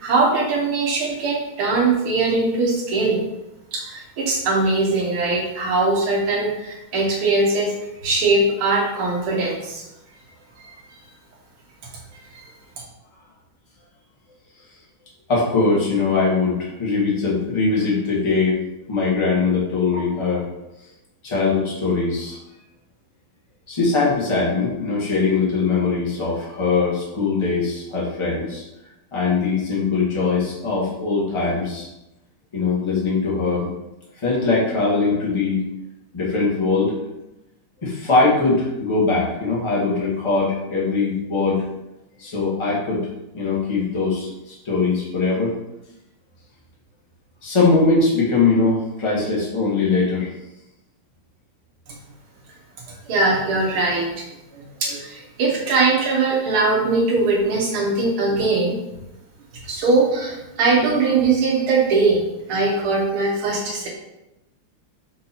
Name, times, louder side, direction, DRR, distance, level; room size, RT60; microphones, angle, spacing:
voice 1, 0.0-3.2 3.7-7.7 8.0-9.8 10.6-10.7 12.3-12.5 53.1-54.3 54.5-58.8 59.6-62.2 62.5-63.9, right 3 dB, 85° right, -1 dB, 1.9 m, -21 dB
voice 2, 15.3-18.6 18.9-20.4 21.2-22.4 23.7-28.6 29.1-31.9 32.5-33.7 34.1-35.6 36.1-36.9 37.8-41.6 42.2-43.1 43.3-45.5 47.4-50.3, left 4 dB, 20° left, -5 dB, 0.8 m, -21 dB
4.5 x 2.9 x 4.0 m, 0.93 s
omnidirectional pair, 2.3 m